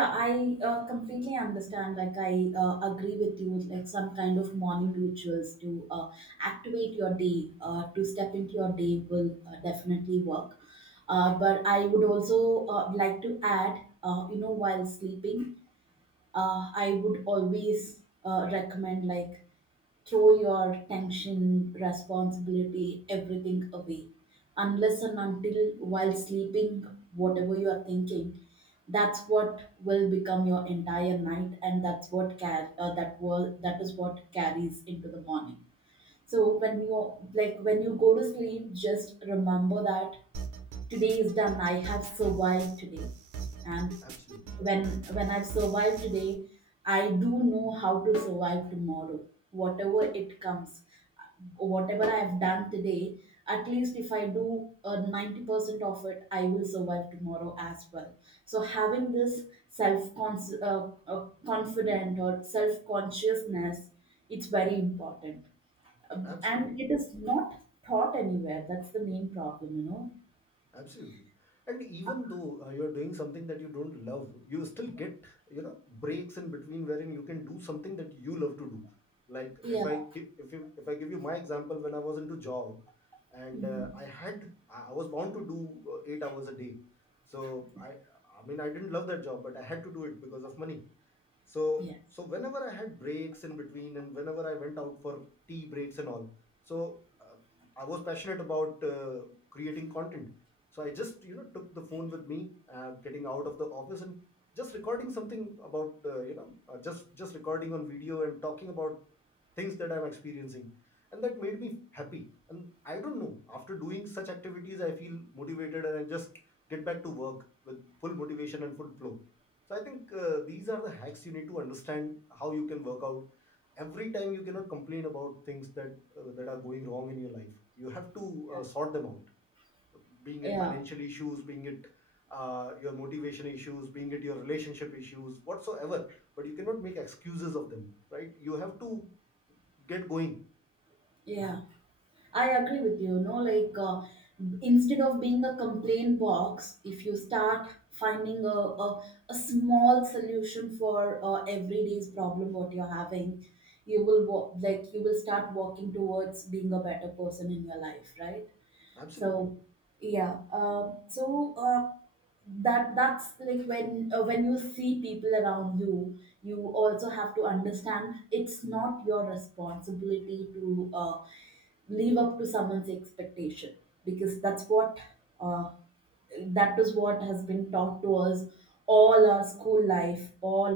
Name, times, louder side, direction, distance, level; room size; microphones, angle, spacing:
voice 1, 0.0-15.5 16.3-18.0 18.2-19.4 20.1-24.1 24.6-28.3 28.9-35.6 36.0-40.2 40.9-43.1 43.6-44.0 44.6-46.5 46.8-49.2 49.5-53.2 53.5-59.5 59.7-63.8 64.3-65.4 66.1-70.1 71.0-71.2 79.6-80.0 83.5-83.9 91.8-91.9 130.4-130.8 141.3-141.6 142.3-158.5 158.7-159.5 160.0-161.9 162.5-171.6 171.9-173.7 174.0-175.1 175.4-175.7 176.3-180.7, right 3 dB, 20° right, 0.4 m, -30 dB
sound 1, 40.3-46.3, right 6 dB, 90° right, 0.6 m, -40 dB
voice 2, 44.0-44.5 66.2-66.6 70.7-71.2 71.7-78.8 79.3-82.8 83.3-86.8 87.3-90.8 91.5-95.2 95.5-96.3 96.7-97.4 97.8-100.3 100.7-104.1 104.5-109.0 109.6-110.7 111.1-116.3 116.7-119.2 119.7-123.2 123.8-127.5 127.8-129.2 130.1-131.8 132.3-136.1 136.4-139.1 139.8-140.4 159.0-159.3, left 2 dB, 10° left, 0.9 m, -38 dB
sound 2, 48.1-48.4 50.0-50.2 52.0-52.3, left 3 dB, 55° left, 0.9 m, -39 dB
2.8 x 2.2 x 2.5 m
cardioid pair, 90°, 30 cm